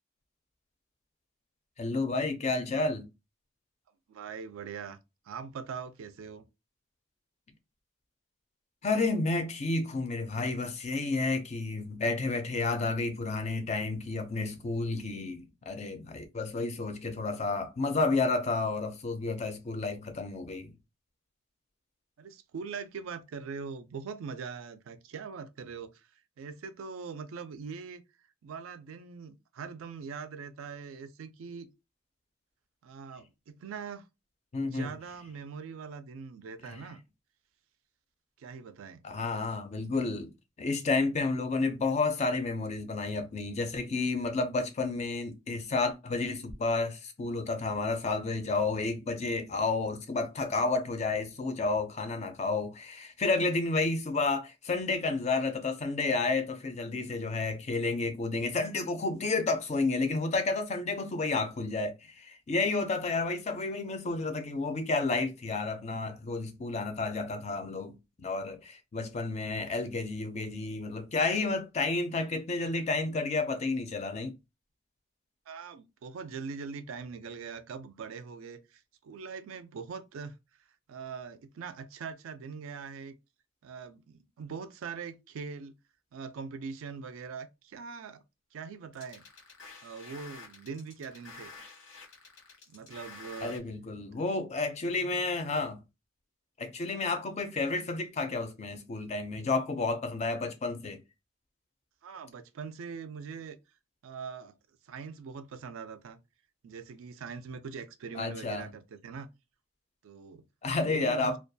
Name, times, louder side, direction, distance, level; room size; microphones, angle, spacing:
voice 1, 1.8-3.1 8.8-20.7 34.5-34.9 39.0-40.3 40.6-74.3 93.4-95.8 96.6-101.0 108.1-108.7 110.6-111.4, left 3 dB, 35° left, 0.4 m, -31 dB
voice 2, 4.1-5.0 5.2-6.4 22.2-26.1 26.4-28.0 28.4-31.7 32.8-34.1 34.6-37.0 38.4-39.0 75.5-80.4 80.9-83.1 83.6-85.7 86.1-88.2 88.5-89.2 89.8-91.5 92.7-93.6 102.0-103.6 104.0-104.5 104.8-106.2 106.6-109.3 110.0-110.5 110.8-111.4, right 5 dB, 75° right, 0.3 m, -42 dB
sound 1, 88.9-93.6, left 4 dB, 85° left, 0.9 m, -49 dB
2.3 x 2.2 x 2.6 m
head